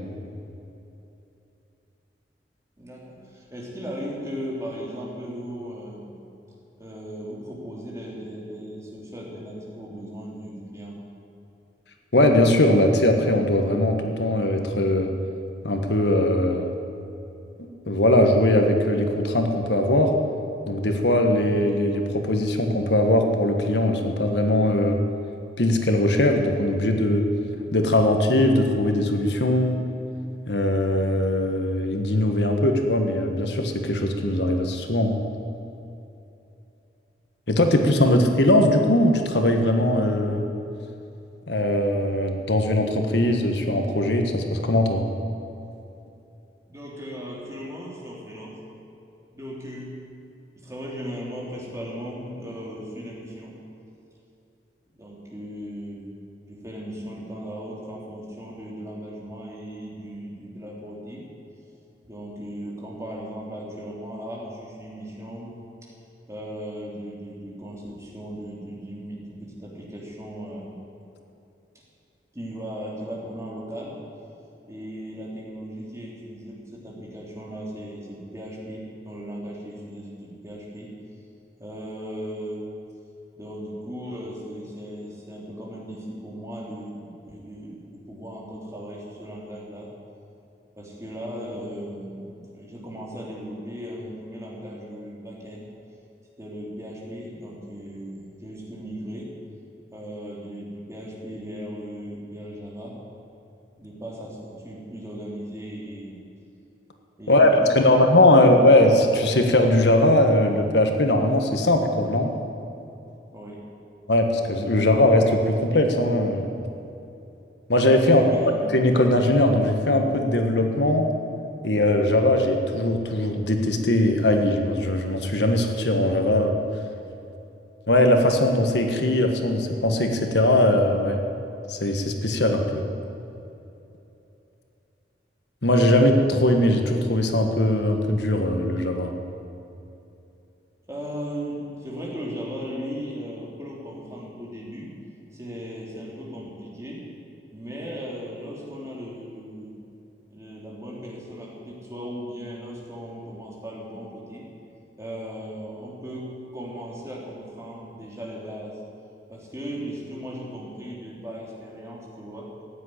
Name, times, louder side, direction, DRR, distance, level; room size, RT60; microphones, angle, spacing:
voice 1, 2.8-6.2 6.8-11.0 46.7-48.6 49.3-50.0 50.6-53.7 55.0-56.1 56.5-61.3 62.0-65.9 66.3-70.8 71.7-71.8 72.3-74.0 74.7-81.0 81.6-82.7 83.4-89.9 90.8-95.7 96.4-99.4 99.9-103.0 103.8-106.2 107.2-108.6 113.3-113.7 114.7-114.9 118.0-118.6 140.9-144.9 145.3-147.1 147.5-149.7 150.3-154.5 155.0-158.8 159.3-162.5, equal, 15° right, -4 dB, 3.3 m, -37 dB
voice 2, 12.1-15.1 15.6-16.7 17.9-20.1 20.7-25.0 25.6-27.2 27.7-29.8 30.5-35.2 37.5-40.4 41.5-45.0 107.3-112.3 114.1-116.5 117.7-118.2 118.7-121.1 121.6-126.5 127.9-131.2 131.7-132.8 135.6-139.1, left 1 dB, 75° left, 4 dB, 1.5 m, -20 dB
15.0 x 9.0 x 9.9 m, 2.8 s
head